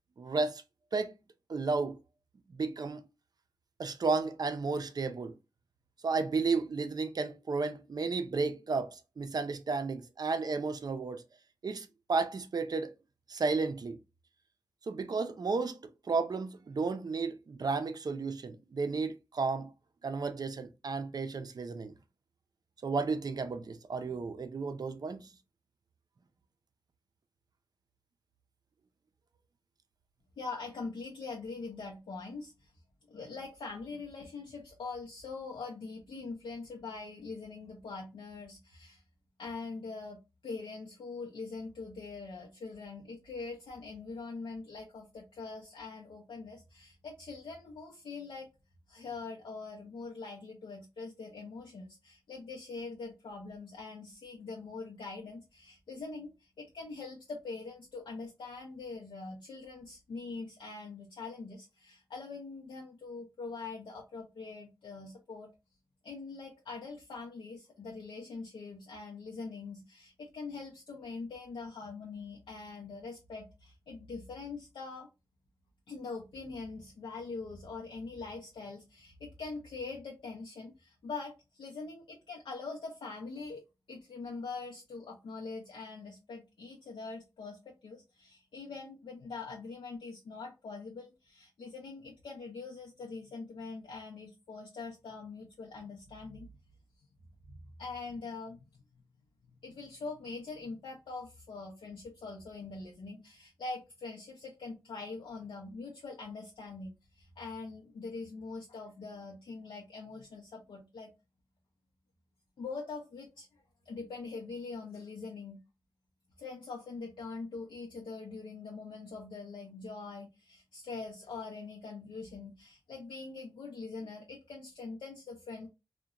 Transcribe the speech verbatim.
respect, love become strong and more stable. So I believe listening can prevent many breakups, misunderstandings, and emotional words. It's participated silently. So because most problems don't need dramatic solution, they need calm conversation and patience listening. So what do you think about this? Are you agree with those points? Yeah, I completely agree with that points. Like family relationships also are deeply influenced by listening the partners and uh, parents who listen to their uh, children. It creates an environment like of the trust and openness. Like children who feel like heard or more likely to express their emotions, like they share their problems and seek the more guidance. Listening, it can help the parents to understand their uh, children's needs and challenges, allowing them to provide the appropriate uh, support. In like adult families, the relationships and listenings, it can helps to maintain the harmony and respect. It difference the in the opinions, values, or any lifestyles. It can create the tension, but listening, it can allows the family, it remembers to acknowledge and respect each other's perspectives even when the agreement is not possible. Listening, it can reduces the resentment and it fosters the mutual understanding. And uh, it will show major impact of uh, friendships also in the listening. Like friendships, it can thrive on the mutual understanding, and there is most of the thing like emotional support, like both of which depend heavily on the listening. Friends often they turn to each other during the moments of their like joy, stress, or any confusion. Like being a good listener, it can strengthen the friend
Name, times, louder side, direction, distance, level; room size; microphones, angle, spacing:
voice 1, 0.2-0.6 0.9-1.1 1.5-2.0 2.5-3.0 3.8-5.3 6.0-11.2 11.6-12.9 13.3-14.0 14.9-15.8 16.1-19.7 20.0-21.9 22.8-25.3, right 4 dB, 50° right, 0.4 m, -33 dB
voice 2, 30.4-32.7 33.1-39.0 39.4-48.5 48.9-65.5 66.0-75.1 75.9-83.6 83.9-96.6 97.5-98.8 99.6-111.1 112.6-115.6 116.4-125.7, left 4 dB, 85° left, 0.5 m, -43 dB
2.8 x 2.1 x 2.3 m
cardioid pair, 65°, 8 cm